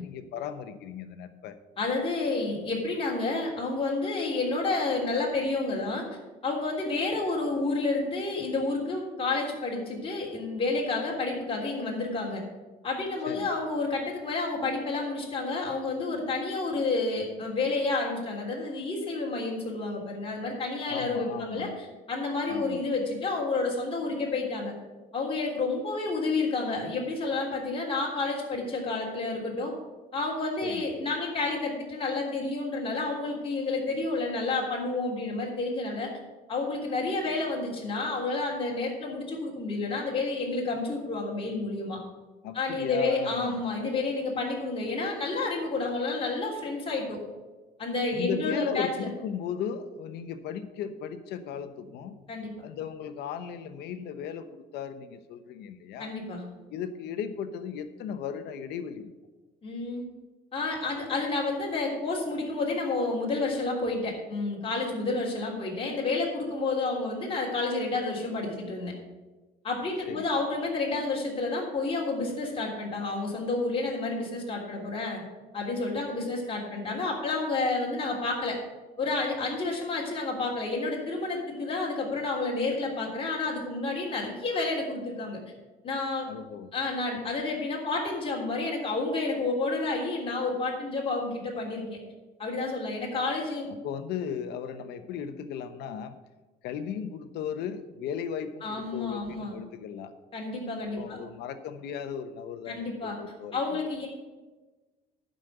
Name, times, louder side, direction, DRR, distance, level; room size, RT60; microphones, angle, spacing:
voice 1, 0.0-1.6 13.3-13.5 20.9-21.8 22.5-22.8 30.6-30.8 42.4-43.6 48.1-52.2 52.6-56.1 56.7-59.1 70.1-70.4 86.3-86.7 93.8-96.2 96.6-100.1 101.0-103.8, left 7 dB, 80° left, 11 dB, 1.0 m, -36 dB
voice 2, 1.8-6.0 6.4-12.4 12.8-24.7 25.1-29.7 30.1-36.1 36.5-42.0 42.5-47.2 47.8-49.1 52.3-52.5 56.0-56.4 59.6-60.1 60.5-68.9 69.6-75.2 75.5-78.6 79.0-85.4 85.8-86.2 86.7-92.0 92.4-93.7 98.6-99.5 100.3-101.2 102.7-103.2 103.5-104.2, left 3 dB, 30° left, -2 dB, 3.4 m, -30 dB
11.5 x 5.3 x 7.9 m, 1.2 s
cardioid pair, 110°, 17 cm